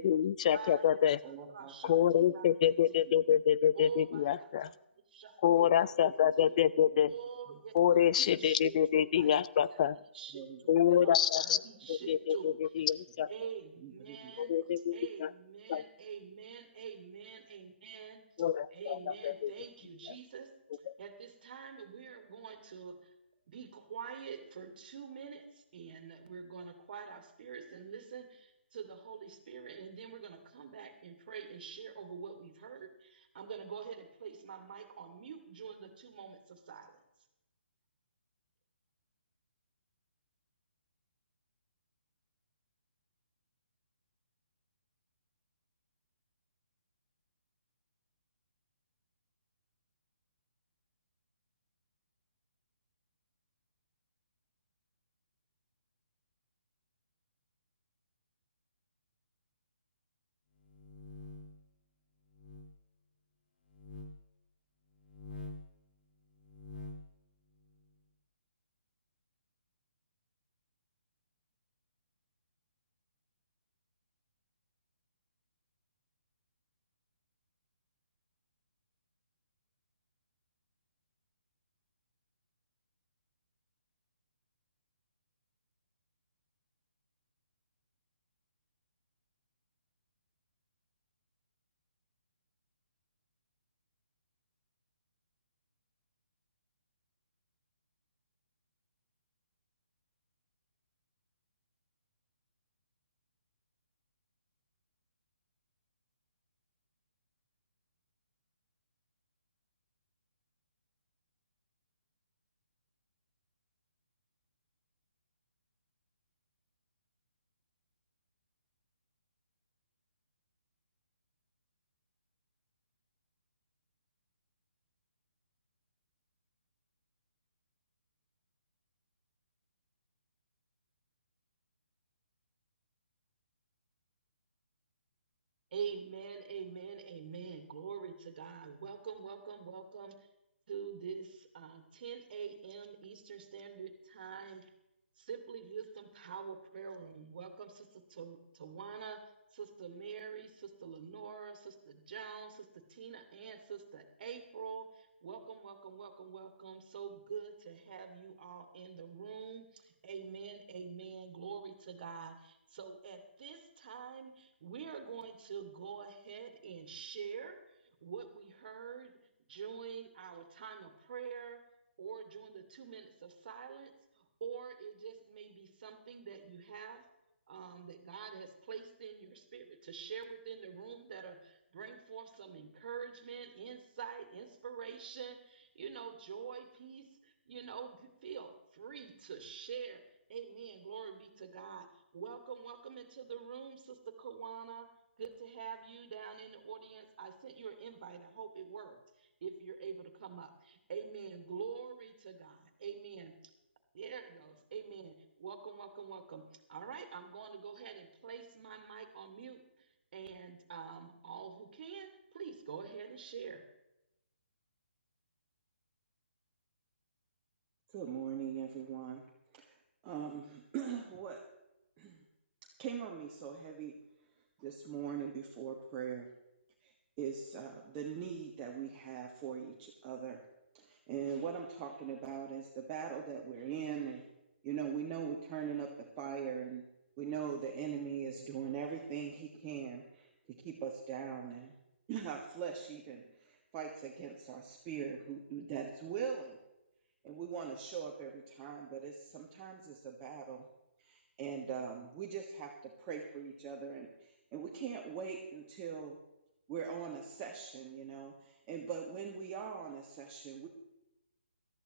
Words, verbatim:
Shakabebe, Kore, de de de de de de de de de de de yasa. Kora sata de de de de. Kore she de de de de de yasa ka. Kora de de de de de de yasa ka. Kore de de de yasa ka. Kora sata de de de de yasa. Be quiet for two minutes and we're going to quiet our spirits and listen to the Holy Spirit. And then we're going to come back and pray and share over what we've heard. I'm going to go ahead and place my mic on mute during the two moments of silence. Amen, amen, amen. Glory to God. Welcome, welcome, welcome to this uh, ten a.m. Eastern Standard Time Simply Wisdom Power Prayer Room. Welcome, Sister Ta- Tawana, Sister Mary, Sister Lenora, Sister Joan, Sister Tina, and Sister April. Welcome, welcome, welcome, welcome. So good to have you all in the room. Amen, amen. Glory to God. So at this time, we are going to go ahead and share what we heard during our time of prayer or during the two minutes of silence, or it just may be something that you have um, that God has placed in your spirit to share within the room that'll bring forth some encouragement, insight, inspiration, you know, joy, peace, you know, feel free to share. Amen. Glory be to God. Welcome, welcome into the room, Sister Kawana. Good to have you down in the audience. I sent you an invite. I hope it worked if you're able to come up. Amen. Glory to God. Amen. There it goes. Amen. Welcome, welcome, welcome. All right, I'm going to go ahead and place my mic on mute. And um, all who can, please go ahead and share. Good morning, everyone. Um, what came on me so heavy this morning before prayer is uh, the need that we have for each other. And what I'm talking about is the battle that we're in. And, you know, we know we're turning up the fire, and we know the enemy is doing everything he can to keep us down. And our flesh even fights against our spirit who that is willing. And we want to show up every time, but it's sometimes it's a battle, and um, we just have to pray for each other, and and we can't wait until we're on a session, you know. And but when we are on a session,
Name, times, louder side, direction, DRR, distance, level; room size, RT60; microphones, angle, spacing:
voice 1, 0.0-1.2 1.8-4.7 5.4-7.1 7.7-10.0 10.7-11.6 11.9-13.3 14.4-15.3 15.7-15.8 18.4-19.5, left 9 dB, 40° left, 19 dB, 0.3 m, -27 dB
voice 2, 0.5-1.0 1.5-2.5 3.7-4.7 5.1-6.1 6.4-6.6 7.1-12.5 12.8-12.9 13.3-14.5 14.9-18.2 18.7-23.1 23.5-37.0 135.7-140.1 140.7-144.7 145.2-167.6 167.8-169.1 169.5-171.6 172.0-177.0 177.5-190.0 190.3-194.9 195.2-203.5 203.9-209.6 210.1-213.6, right 6 dB, 50° right, 6 dB, 2.5 m, -46 dB
voice 3, 1.2-1.9 2.2-2.4 3.3-3.4 5.6-5.7 6.2-6.3 10.3-10.6 10.9-11.1 12.0-12.1 13.8-14.7 217.9-219.2 219.5-219.8 220.0-221.4 222.0-222.2 222.8-224.0 224.6-226.3 226.8-230.5 230.7-234.2 234.6-236.8 237.2-241.7 242.1-246.6 247.2-250.7 251.0-256.2 256.7-260.7, right 7 dB, 25° right, -1 dB, 1.7 m, -41 dB
sound 1, 60.6-61.6 62.3-62.7 63.7-64.1 65.0-65.7 66.4-67.1, left 2 dB, 55° left, 2.6 m, -46 dB
19.5 x 14.0 x 3.1 m, 0.88 s
hypercardioid pair, 150°, 6 cm